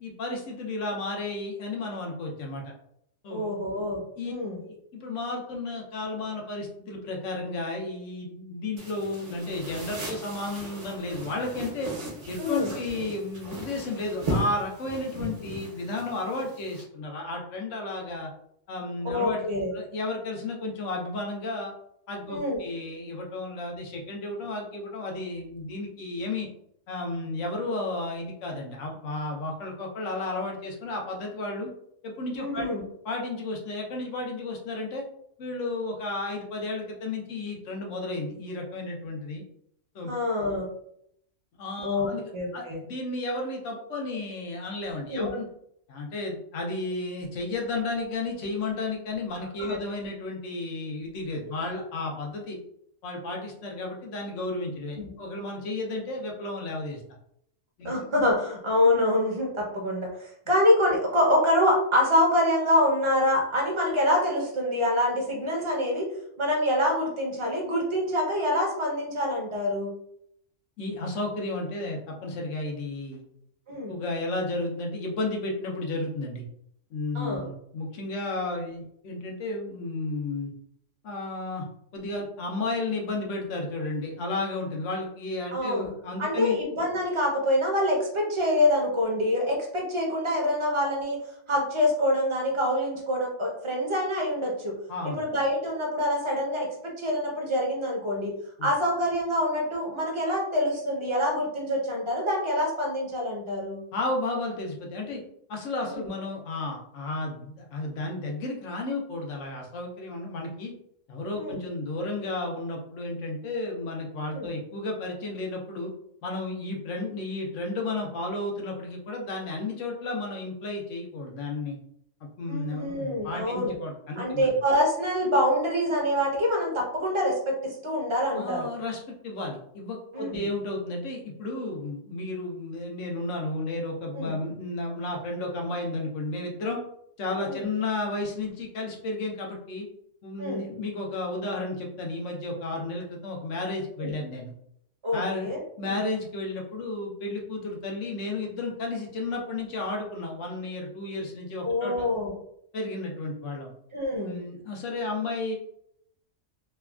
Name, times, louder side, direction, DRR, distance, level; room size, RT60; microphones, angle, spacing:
voice 1, 0.0-2.6 3.2-3.6 4.2-4.3 4.6-11.9 12.3-18.3 18.7-19.4 19.7-21.7 22.1-26.5 26.9-31.7 32.0-32.7 33.0-35.0 35.4-39.4 39.9-40.1 41.6-45.5 45.9-52.6 53.0-57.0 57.8-58.1 70.8-73.3 73.9-76.4 76.9-80.5 81.0-81.7 81.9-86.6 94.9-95.2 98.6-98.7 103.9-105.2 105.5-110.7 111.1-115.9 116.2-121.8 122.4-124.5 128.3-136.8 137.2-139.9 140.2-144.5 145.1-145.5 145.8-152.1 152.7-153.7 154.2-155.5, left 2 dB, 80° left, 1 dB, 1.0 m, -33 dB
voice 2, 3.3-4.6 12.4-12.7 19.0-19.7 22.3-22.6 32.4-32.8 40.1-40.7 41.8-42.8 45.1-45.3 49.6-49.8 55.0-55.1 57.8-66.1 66.4-69.9 73.7-73.9 77.1-77.5 85.5-85.9 86.2-91.2 91.5-94.7 95.2-98.3 98.6-103.8 105.9-106.1 111.3-111.6 114.3-114.5 122.5-123.7 124.2-128.7 130.1-130.4 134.1-134.3 137.4-137.6 140.4-140.6 144.0-144.1 145.0-145.6 145.8-146.0 151.6-152.3 153.9-154.4, left 1 dB, 30° right, -2 dB, 0.6 m, -26 dB
sound 1, 8.8-16.8, right 1 dB, 70° right, 1.2 m, -37 dB
3.3 x 2.2 x 2.3 m, 0.72 s
omnidirectional pair, 1.3 m